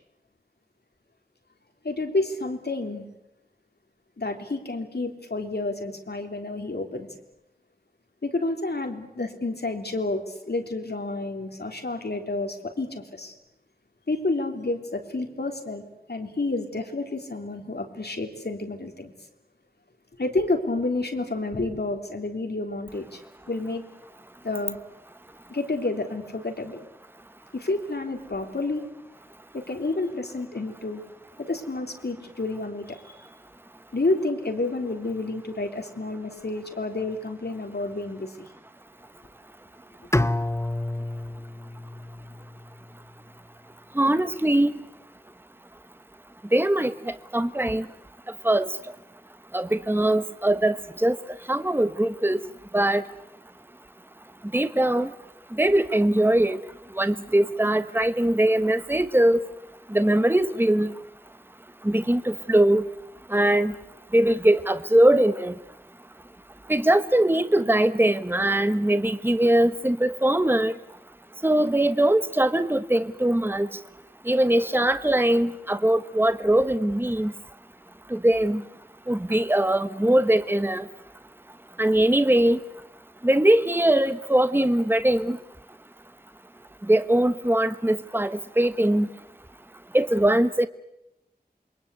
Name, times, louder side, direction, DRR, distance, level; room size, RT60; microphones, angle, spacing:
voice 1, 1.8-3.0 4.2-7.1 8.2-13.3 14.1-15.8 16.1-19.1 20.2-23.2 23.5-23.8 24.4-24.8 25.5-26.8 27.5-28.8 29.5-31.0 31.5-33.0 33.9-38.5, left 2 dB, 85° left, 5 dB, 3.3 m, -29 dB
Bowed string instrument, 40.1-43.1, left 1 dB, 15° left, 0.9 m, -29 dB
voice 2, 43.9-44.7 46.5-47.8 48.4-48.8 49.5-51.2 51.5-52.4 52.7-53.0 54.5-55.1 55.6-56.6 56.9-59.4 59.9-60.9 61.8-62.8 63.3-63.7 64.1-65.5 66.7-70.7 71.4-73.7 74.3-77.3 78.1-78.6 79.1-80.9 81.8-82.6 83.2-85.4 86.9-89.1 89.9-90.7, right 1 dB, 15° right, 12 dB, 1.1 m, -21 dB
28.0 x 22.5 x 8.2 m, 0.90 s
wide cardioid pair, 50°, 16 cm